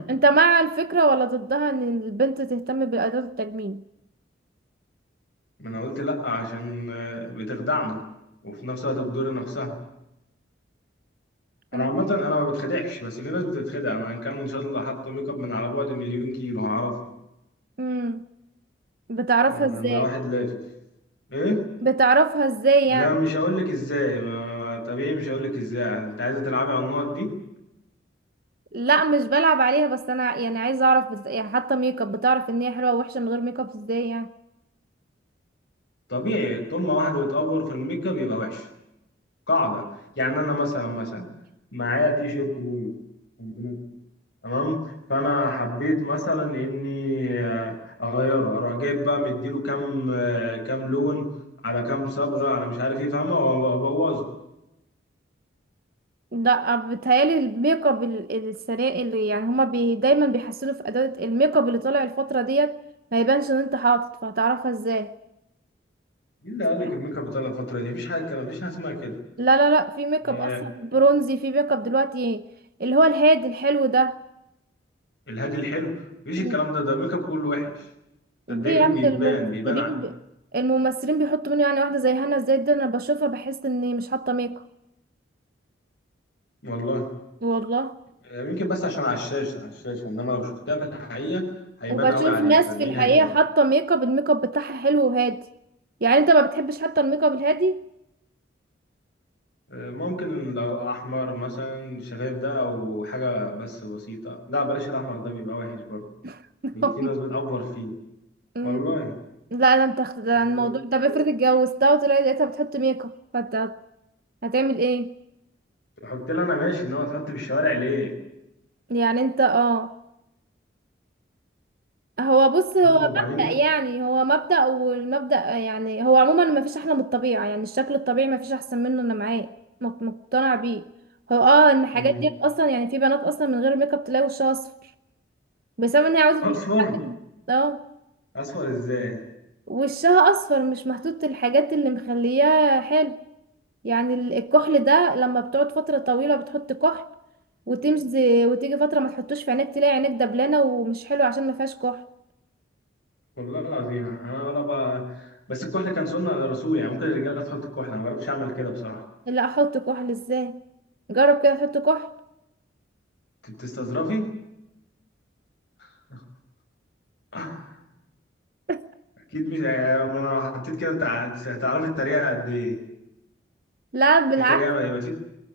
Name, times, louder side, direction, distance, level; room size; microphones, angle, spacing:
voice 1, 0.1-3.8 11.7-11.9 17.8-18.2 19.1-20.1 21.8-23.1 28.7-34.3 56.3-62.8 63.1-65.1 69.4-72.4 72.8-74.2 76.4-76.5 78.5-79.4 79.7-80.1 80.5-84.6 87.4-87.9 91.9-95.4 96.0-97.9 106.2-106.4 106.6-107.0 108.5-108.8 109.5-113.8 114.4-115.1 118.9-119.9 122.2-129.5 129.8-130.8 131.3-134.6 135.8-136.6 137.5-137.8 139.7-143.2 143.8-147.0 147.7-152.0 159.3-160.6 161.1-162.1 168.7-168.8 173.9-174.6, right 3 dB, 50° right, 0.9 m, -21 dB
voice 2, 5.6-8.0 8.4-9.7 11.7-17.0 19.5-20.6 21.3-21.6 22.9-27.3 36.1-38.7 39.5-39.9 40.2-41.3 41.7-42.9 43.4-43.8 44.4-44.8 45.1-51.3 51.6-54.3 66.4-69.1 70.3-70.6 75.3-75.9 76.3-77.7 78.5-80.1 86.6-87.1 88.3-91.5 91.8-93.1 99.7-106.0 106.7-107.9 108.6-109.2 110.5-110.7 111.1-111.2 116.0-118.1 122.8-123.5 132.0-132.2 136.4-136.9 138.3-139.2 153.4-159.0 163.4-164.3 166.1-166.2 167.3-167.6 169.3-172.8 174.5-175.2, left 1 dB, 70° left, 5.6 m, -27 dB
23.0 x 19.5 x 10.0 m
head